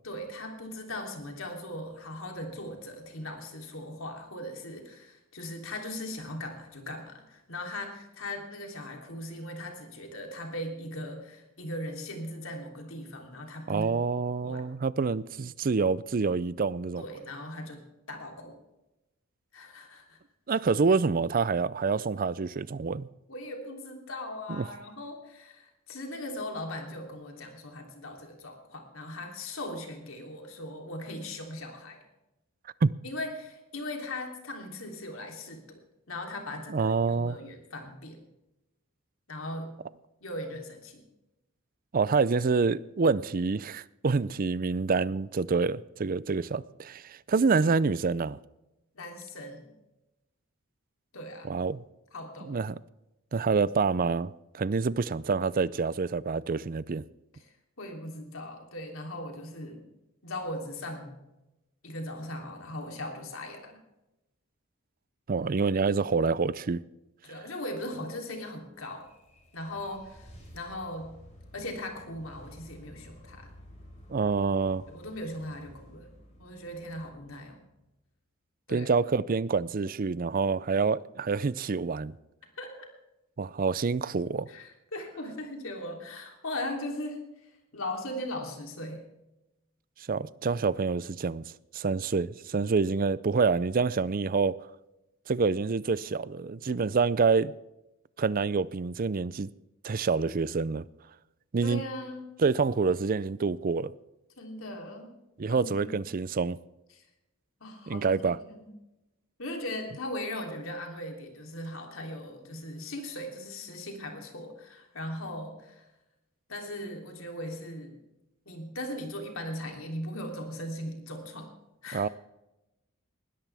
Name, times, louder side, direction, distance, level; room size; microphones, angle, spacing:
voice 1, 0.0-14.0 14.4-14.6 17.0-18.6 19.5-20.2 23.3-32.0 33.0-38.2 39.3-39.7 40.2-41.0 48.9-49.7 51.1-51.5 52.1-52.5 57.3-59.9 60.2-61.2 61.8-63.8 67.2-69.0 69.5-71.2 71.5-73.5 74.9-76.1 76.4-77.6 78.7-78.9 82.6-82.9 84.5-89.0 101.6-102.3 104.4-105.1 105.5-106.1 106.9-107.1 107.6-108.1 108.4-108.7 109.4-115.9 116.5-118.0 118.4-121.5 121.8-122.1, left 1 dB, 70° left, 3.2 m, -39 dB
voice 2, 13.7-17.0 20.5-23.1 24.6-24.7 32.8-32.9 36.7-37.4 41.9-48.4 51.5-51.8 52.5-52.8 53.3-57.0 65.3-66.8 74.1-74.8 78.7-82.1 83.4-84.5 90.1-91.4 91.7-94.6 95.3-97.5 98.2-99.5 99.8-100.8 101.5-101.8 102.4-103.9 105.4-106.6 107.9-108.4 121.9-122.1, right 4 dB, 40° right, 0.4 m, -27 dB
sound 1, 68.8-77.9, equal, 30° left, 5.7 m, -53 dB
20.0 x 13.5 x 3.5 m
head